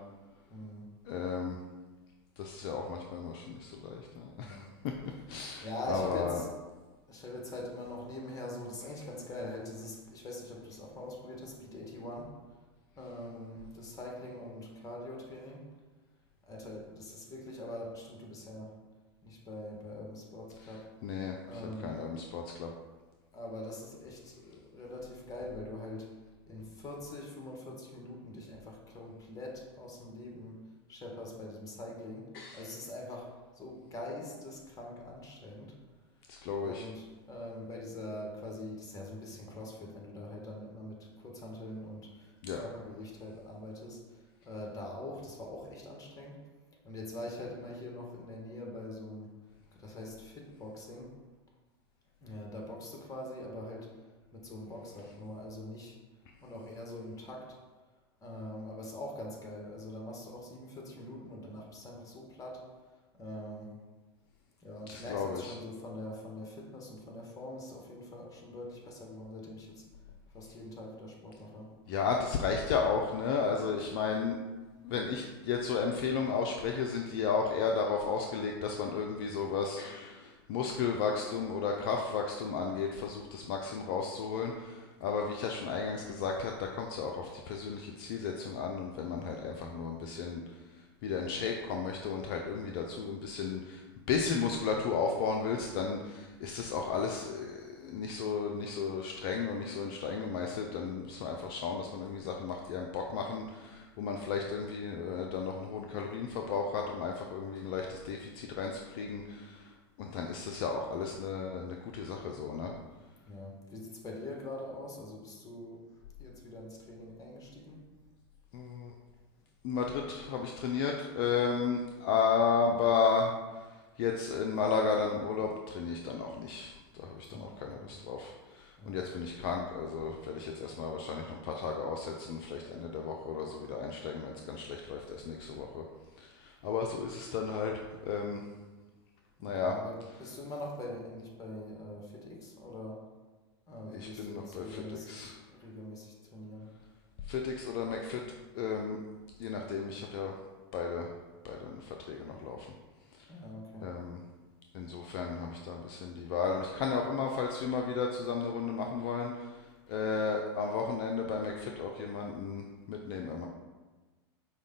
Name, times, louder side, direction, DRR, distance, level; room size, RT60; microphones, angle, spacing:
voice 1, 0.5-0.9 4.4-4.7 5.6-6.5 7.1-12.3 13.0-15.6 16.4-18.7 19.2-20.8 21.4-22.0 23.3-26.1 26.5-30.6 30.9-32.3 32.5-33.3 33.5-35.7 36.6-46.4 46.8-49.3 49.7-51.1 52.2-53.9 54.3-55.9 56.4-57.6 58.2-62.6 63.1-63.7 64.6-69.8 70.3-71.7 113.3-115.8 116.2-117.8 127.3-127.9 128.8-129.1 139.4-143.0 143.7-146.7 153.3-153.9, left 1 dB, 25° left, -1 dB, 1.1 m, -43 dB
voice 2, 1.1-1.6 2.4-4.6 5.3-6.4 21.0-21.4 21.8-22.7 32.3-32.6 36.3-36.8 42.4-42.6 64.9-65.4 71.9-74.4 74.8-90.4 91.0-93.8 94.1-109.7 110.0-112.7 118.5-118.9 119.6-123.3 124.0-135.8 136.2-137.7 138.0-138.4 139.4-139.8 143.9-145.3 147.3-148.2 148.5-149.0 149.4-150.3 150.7-151.1 151.4-152.7 153.8-154.2 154.7-159.5 159.9-163.5, left 5 dB, 60° left, 2 dB, 0.4 m, -34 dB
4.8 x 2.2 x 3.7 m, 1.2 s
hypercardioid pair, 95°, 14 cm